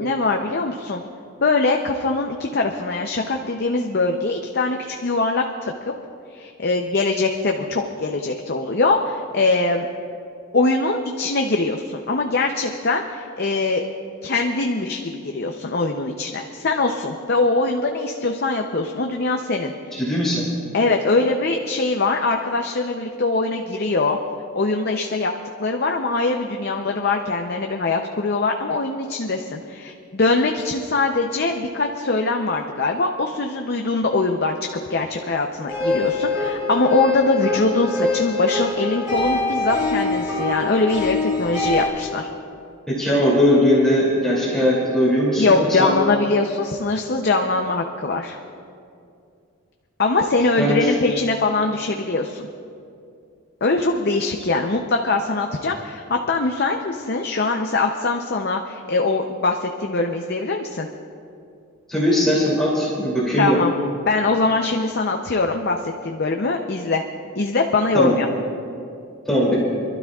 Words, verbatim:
Ne var biliyor musun? Böyle kafanın iki tarafına, yani şakak dediğimiz bölgeye iki tane küçük yuvarlak takıp e, gelecekte bu çok gelecekte oluyor. E, oyunun içine giriyorsun ama gerçekten e, kendinmiş gibi giriyorsun oyunun içine. Sen olsun ve o oyunda ne istiyorsan yapıyorsun. O dünya senin. Ciddi misin? Evet, öyle bir şey var. Arkadaşlarıyla birlikte o oyuna giriyor. Oyunda işte yaptıkları var ama ayrı bir dünyaları var. Kendilerine bir hayat kuruyorlar ama oyunun içindesin. Dönmek için sadece birkaç söylem vardı galiba. O sözü duyduğunda oyundan çıkıp gerçek hayatına giriyorsun. Ama orada da vücudun, saçın, başın, elin, kolun bizzat kendinsin yani. Öyle bir ileri teknoloji yapmışlar. Peki ya orada öldüğünde gerçek hayatta da ölüyor musun? Yok, canlanabiliyorsun. Sınırsız canlanma hakkı var. Ama seni öldürenin evet. peşine falan düşebiliyorsun. Öyle çok değişik yani. Mutlaka sana atacağım. Hatta müsait misin? Şu an mesela atsam sana e, o bahsettiğim bölümü izleyebilir misin? Tabii istersen at. Bakayım. Tamam. Ben o zaman şimdi sana atıyorum bahsettiğim bölümü. İzle. İzle, bana yorum tamam. yap. Tamam.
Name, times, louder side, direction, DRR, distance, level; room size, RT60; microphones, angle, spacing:
voice 1, 0.0-1.0 1.4-5.9 6.3-9.9 10.5-13.8 14.2-19.7 20.7-24.2 24.5-25.3 25.6-34.6 34.9-42.3 45.4-48.4 50.0-52.5 53.6-60.9 63.4-63.7 64.1-67.0 67.4-68.3, left 3 dB, 45° left, 3 dB, 0.6 m, -22 dB
voice 2, 20.0-20.4 42.9-45.9 50.6-50.9 61.9-63.6 67.9-68.1 69.3-69.5, equal, ahead, -7 dB, 2.6 m, -19 dB
sound 1, 35.7-41.9, left 3 dB, 15° right, 2.4 m, -24 dB
28.5 x 12.5 x 2.4 m, 2.4 s
head